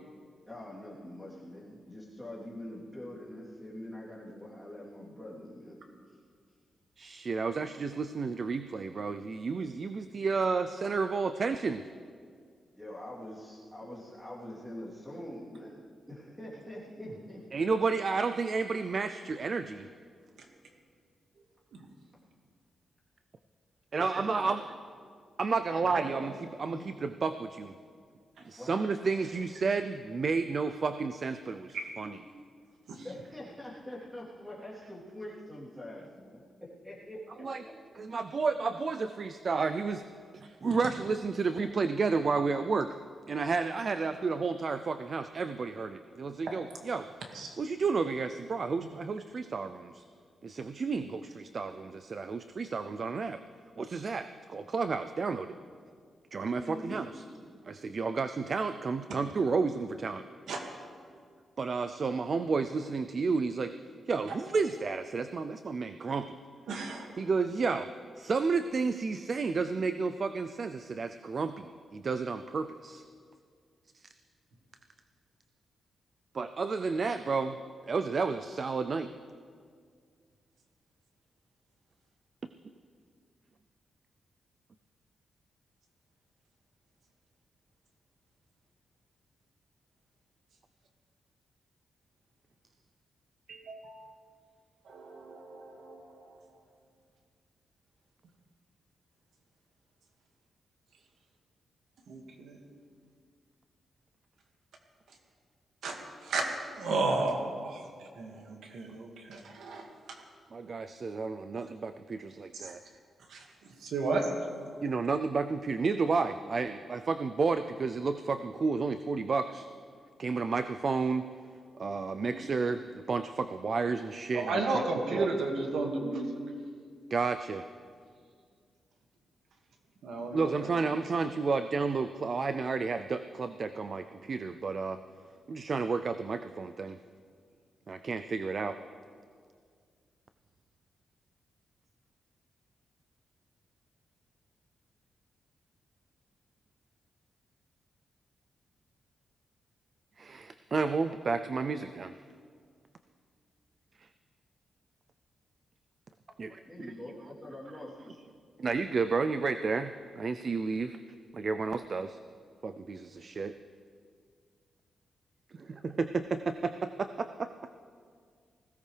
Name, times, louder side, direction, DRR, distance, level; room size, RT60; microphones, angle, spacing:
voice 1, 0.5-5.8 12.7-15.8 16.1-17.4 23.9-24.5 25.7-26.3 26.7-26.9 28.6-29.1 33.0-37.7 43.9-44.2 56.5-57.1 156.5-158.1, left 1 dB, 5° right, -6 dB, 3.1 m, -44 dB
voice 2, 7.0-11.8 17.5-19.9 23.9-24.6 25.4-27.7 28.4-32.2 37.4-37.6 38.0-40.0 40.3-43.0 43.3-47.1 47.6-50.0 50.4-53.4 53.8-55.6 56.3-57.2 57.6-60.2 61.6-63.7 64.1-66.4 67.2-67.9 68.2-73.0 73.9-74.1 76.3-77.6 77.9-79.1 110.5-112.8 114.8-119.7 120.2-121.3 121.8-124.8 125.1-125.3 127.1-127.6 130.3-135.0 135.5-137.0 137.9-138.8 150.2-152.2 154.0-154.1 156.4-156.6 157.7-157.8 158.6-161.0 161.3-162.2 162.6-163.6 165.5-167.5, right 4 dB, 35° right, 10 dB, 0.4 m, -31 dB
voice 3, 31.7-32.2 32.9-33.1 47.3-47.6 60.5-60.6 66.7-67.1 93.5-94.0 94.9-96.4 102.1-102.6 105.8-110.2 112.6-112.7 113.3-113.4 113.8-114.3 122.2-122.4 124.3-126.3 130.0-130.5, right 3 dB, 85° right, 2 dB, 1.8 m, -34 dB
20.0 x 16.5 x 3.3 m, 2.1 s
wide cardioid pair, 175°, 0 cm